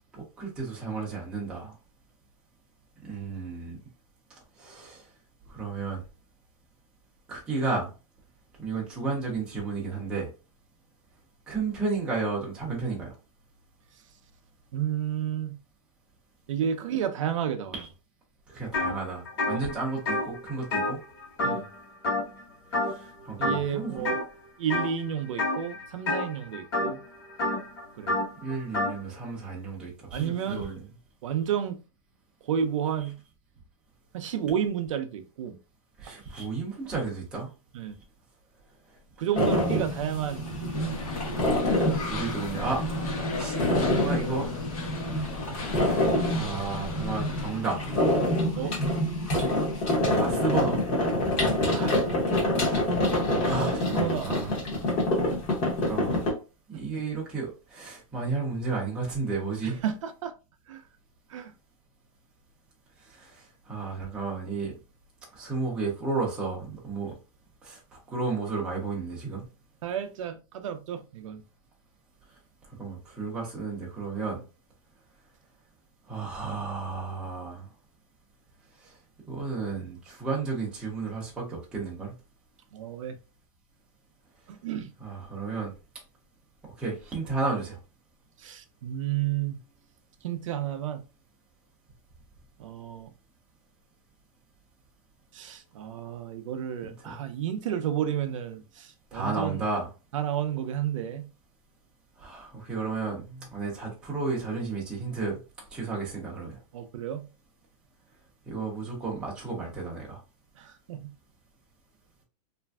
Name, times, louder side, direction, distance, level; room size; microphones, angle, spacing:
voice 1, 0.1-1.7 3.0-3.8 4.6-5.0 5.5-6.0 7.3-7.9 8.6-10.3 11.5-13.1 17.7-17.9 18.5-21.0 22.9-24.1 28.4-30.8 36.0-37.5 39.6-39.8 41.7-42.8 43.1-44.6 45.7-47.8 50.1-50.8 53.4-54.5 55.9-56.2 56.7-59.8 63.1-64.7 65.3-67.1 67.6-67.8 68.1-69.4 72.8-74.4 76.1-77.7 78.8-78.9 79.3-82.1 85.0-85.7 86.6-87.8 97.0-97.2 99.1-99.9 102.2-105.4 105.7-106.6 108.5-110.2, right 4 dB, 5° right, 0.5 m, -33 dB
voice 2, 14.7-15.6 16.5-17.8 19.5-19.6 21.4-21.7 23.4-24.2 24.6-27.0 27.9-28.2 30.1-30.7 31.2-31.8 32.4-33.2 34.1-35.6 37.7-38.0 39.2-41.0 48.6-48.8 51.7-52.6 53.9-54.5 56.7-57.0 59.6-60.3 60.7-60.8 61.3-61.5 69.8-71.4 82.7-83.2 84.5-84.9 88.4-89.6 90.2-91.0 92.6-93.1 95.3-99.6 100.1-101.3 106.7-107.3 110.6-111.1, right 9 dB, 60° right, 0.4 m, -31 dB
sound 1, 18.7-18.9 19.3-21.8 22.0-22.4 22.7-23.1 23.4-24.2 24.7-25.0 25.3-29.0, left 2 dB, 40° left, 1.1 m, -29 dB
sound 2, 39.4-56.3, left 1 dB, 25° left, 0.8 m, -27 dB
sound 3, 40.7-47.5, left 3 dB, 80° left, 1.0 m, -35 dB
3.1 x 2.5 x 2.3 m
supercardioid pair, 175°, 18 cm